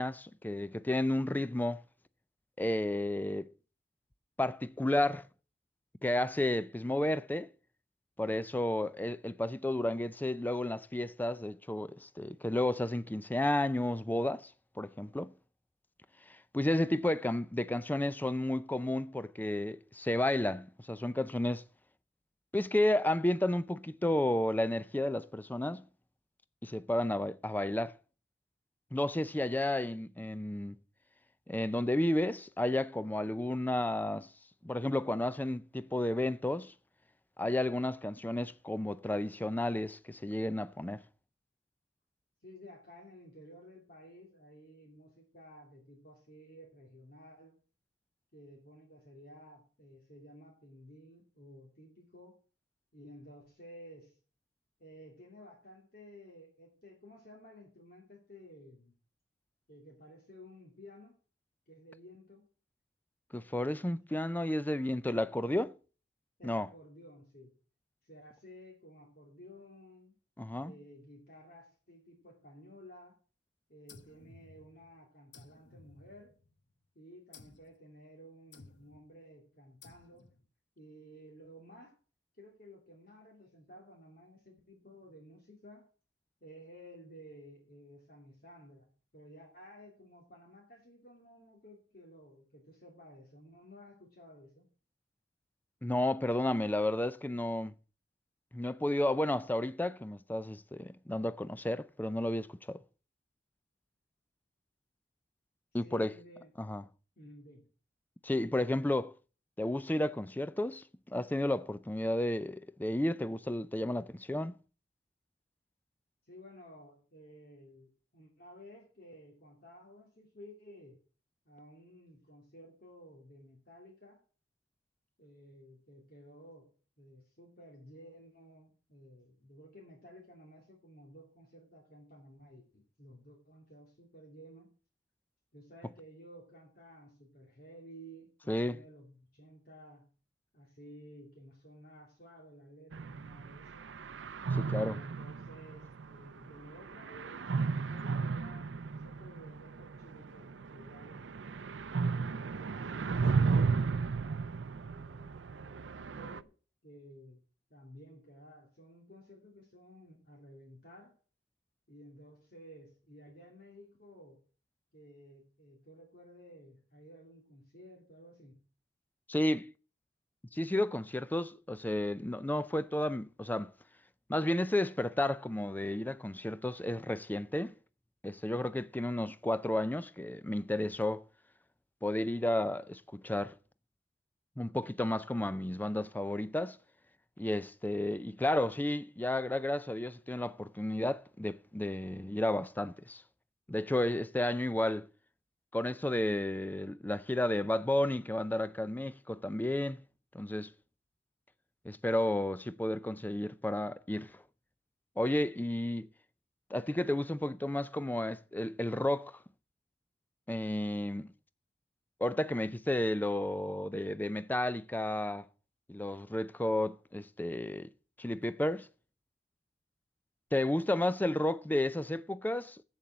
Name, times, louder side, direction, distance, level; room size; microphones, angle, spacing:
voice 1, 0.0-1.8 2.6-3.5 4.4-5.3 6.0-7.5 8.2-14.5 14.8-15.3 16.5-21.6 22.5-25.8 26.6-27.9 28.9-30.8 31.5-34.3 34.6-36.7 37.4-41.0 63.3-65.8 66.4-66.7 70.4-70.7 95.8-97.7 98.5-102.8 105.7-106.1 106.6-106.8 108.2-109.1 109.6-114.5 138.5-138.8 144.5-145.0 169.3-169.7 170.5-173.7 174.3-177.7 178.2-181.2 182.0-183.5 184.6-186.8 187.4-193.2 193.7-195.1 195.7-200.0 200.3-200.7 201.8-204.4 205.2-206.1 206.7-209.4 210.5-211.3 212.2-215.5 215.9-217.9 218.2-218.9 220.5-222.8, left 1 dB, 10° left, 0.4 m, -32 dB
voice 2, 42.4-47.6 48.3-52.4 52.9-54.2 54.8-58.9 59.7-61.2 61.7-62.4 66.4-67.5 68.0-70.1 70.6-73.2 73.7-76.3 76.9-80.3 80.8-82.0 82.4-85.9 86.4-94.7 105.8-106.5 107.2-107.7 116.2-121.0 121.5-124.2 125.2-126.7 127.0-134.7 135.5-140.1 140.5-143.9 144.6-151.4 152.0-153.8 154.7-156.5 156.8-157.4 157.7-161.2 161.9-164.4 164.9-168.6, equal, 55° left, 2.8 m, -54 dB
sound 1, 73.9-74.9 75.3-76.6 77.3-77.8 78.5-79.1 79.8-80.4, left 4 dB, 75° left, 1.0 m, -57 dB
sound 2, 142.9-156.4, right 4 dB, 90° right, 0.5 m, -34 dB
8.0 x 7.1 x 8.5 m
head